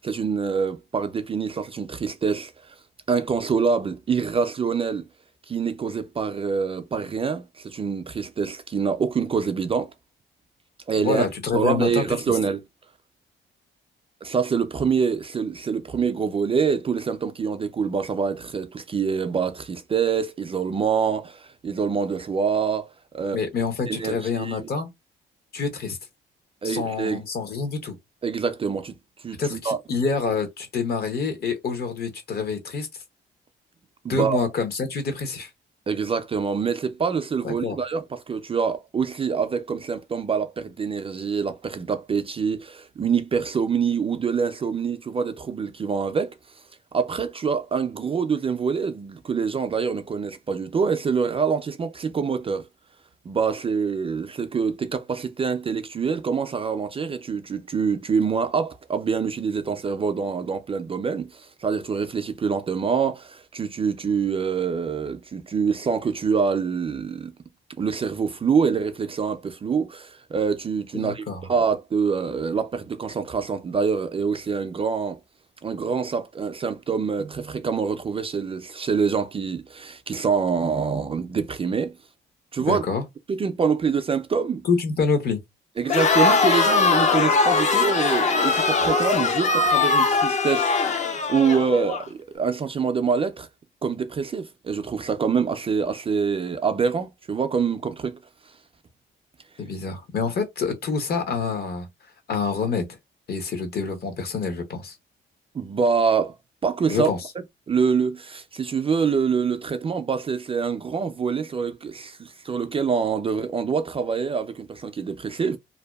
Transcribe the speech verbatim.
C'est une, euh, par définition, c'est une tristesse inconsolable, irrationnelle, qui n'est causée par, euh, par rien. C'est une tristesse qui n'a aucune cause évidente. Elle est Voilà, tu te réveilles un inconsolable et matin, t'es triste. irrationnelle. Ça, c'est le premier, c'est c'est le premier gros volet. Et tous les symptômes qui en découlent, bah, ça va être euh, tout ce qui est bah, tristesse, isolement, isolement de soi, euh, Mais, mais en fait, tu te réveilles un énergie. matin, tu es triste, Et- sans, et- sans rien du tout. exactement. Tu, tu, tu Peut-être as, qu'hier, euh, tu t'es marié et aujourd'hui, tu te réveilles triste. Deux bah, mois comme ça, tu es dépressif. exactement. Mais c'est pas le seul volet D'accord. d'ailleurs, parce que tu as aussi avec comme symptôme bah, la perte d'énergie, la perte d'appétit, une hypersomnie ou de l'insomnie, tu vois, des troubles qui vont avec. Après, tu as un gros deuxième volet que les gens d'ailleurs ne connaissent pas du tout, et c'est le ralentissement psychomoteur. Bah, c'est, c'est que tes capacités intellectuelles commencent à ralentir et tu, tu, tu, tu es moins apte à bien utiliser ton cerveau dans, dans plein de domaines. C'est-à-dire que tu réfléchis plus lentement, tu, tu, tu, euh, tu, tu sens que tu as le, le cerveau flou et les réflexions un peu floues. Euh, tu, tu n'arrives D'accord. pas à te, euh, la perte de concentration d'ailleurs est aussi un grand, un grand sympt- un symptôme euh, très fréquemment retrouvé chez, le- chez les gens qui, qui sont déprimés. Tu vois, D'accord. toute une panoplie de symptômes, Toute une panoplie. exactement, que les gens ne, ne connaissent pas du tout et ils se proclament juste à travers une tristesse ou euh, un sentiment de mal-être comme dépressif. Et je trouve ça quand même assez, assez aberrant, tu vois, comme, comme truc. C'est bizarre. Mais en fait, tout ça a, a un remède. Et c'est le développement personnel, je pense. Bah, pas que Je ça. En pense. fait. Le, le, si tu veux, le, le, le traitement, bah, c'est, c'est un grand volet sur, le, sur lequel on devrait, on doit travailler avec une personne qui est dépressive.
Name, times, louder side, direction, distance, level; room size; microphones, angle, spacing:
voice 1, 0.0-2.7 3.1-5.0 5.5-9.9 10.9-11.3 11.5-12.6 14.2-23.4 23.9-24.7 26.6-27.2 28.2-28.9 29.2-29.8 34.0-34.4 35.9-46.3 46.9-52.7 53.3-67.3 67.8-71.2 71.5-75.2 75.6-82.0 82.5-82.8 83.3-84.6 85.8-90.7 91.3-93.5 93.8-98.2 105.5-106.3 106.6-107.1 107.7-115.6, right 6 dB, 30° right, 0.3 m, -25 dB
voice 2, 11.0-12.4 23.3-24.9 25.5-26.0 26.6-28.0 29.4-33.0 34.1-35.5 37.4-37.8 70.9-71.5 82.6-83.0 84.6-85.4 99.6-101.9 102.3-103.0 103.3-105.0 106.9-107.2, left 5 dB, 55° left, 0.9 m, -27 dB
Crowd, 85.8-92.0, left 4 dB, 35° left, 0.5 m, -21 dB
2.6 x 2.2 x 2.2 m
cardioid pair, 90°, 20 cm